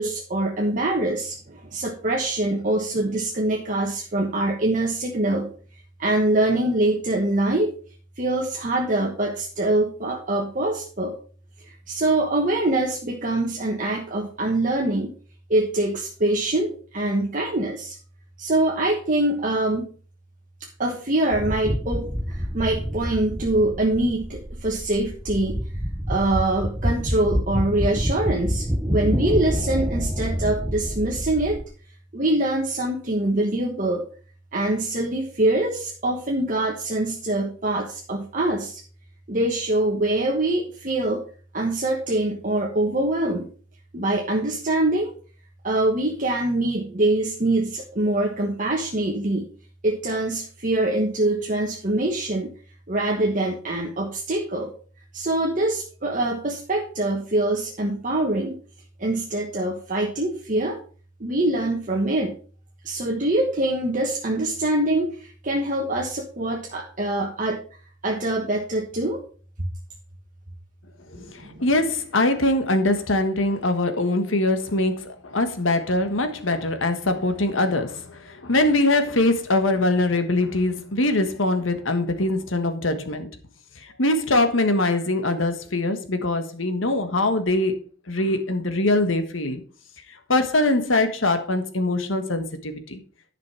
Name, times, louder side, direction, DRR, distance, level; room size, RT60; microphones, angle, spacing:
voice 1, 0.0-5.5 6.0-7.7 8.2-11.2 11.6-15.1 15.5-18.0 18.4-19.9 20.8-25.6 26.1-31.6 32.1-34.1 34.5-38.8 39.3-41.2 41.5-43.5 43.9-45.1 45.6-49.5 49.8-52.5 52.9-54.7 55.1-58.6 59.0-60.8 61.2-62.3 62.8-69.2 69.6-69.7 71.2-71.3 71.5-71.6, right 1 dB, 40° right, 0 dB, 1.3 m, -24 dB
sound 1, 21.3-31.7, equal, 5° right, 0.8 m, -27 dB
voice 2, 71.2-83.3 84.0-87.8 88.1-89.6 90.3-93.0, left 2 dB, 85° left, 8 dB, 1.5 m, -22 dB
11.0 x 5.9 x 4.8 m, 0.41 s
head